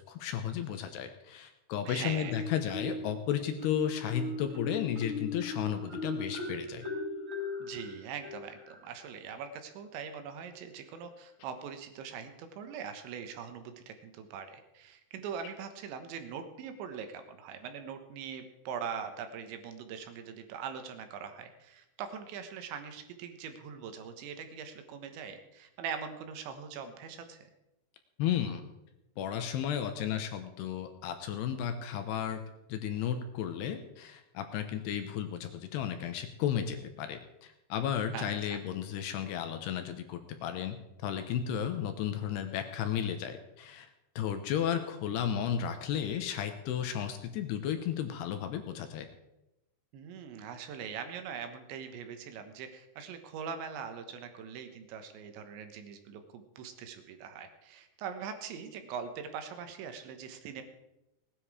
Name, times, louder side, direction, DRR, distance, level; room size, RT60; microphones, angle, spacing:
voice 1, 0.1-6.9 28.2-28.6 29.2-32.4 32.7-40.8 41.0-49.1, left 9 dB, 75° left, 8 dB, 2.7 m, -33 dB
voice 2, 1.9-2.4 7.6-27.5 38.1-38.6 49.9-60.6, right 7 dB, 80° right, 7 dB, 3.5 m, -42 dB
Marimba xylophone, 2.2-3.1 3.6-9.1, left 3 dB, 35° right, 4.4 m, -38 dB
18.0 x 10.0 x 4.8 m, 0.92 s
omnidirectional pair, 5.3 m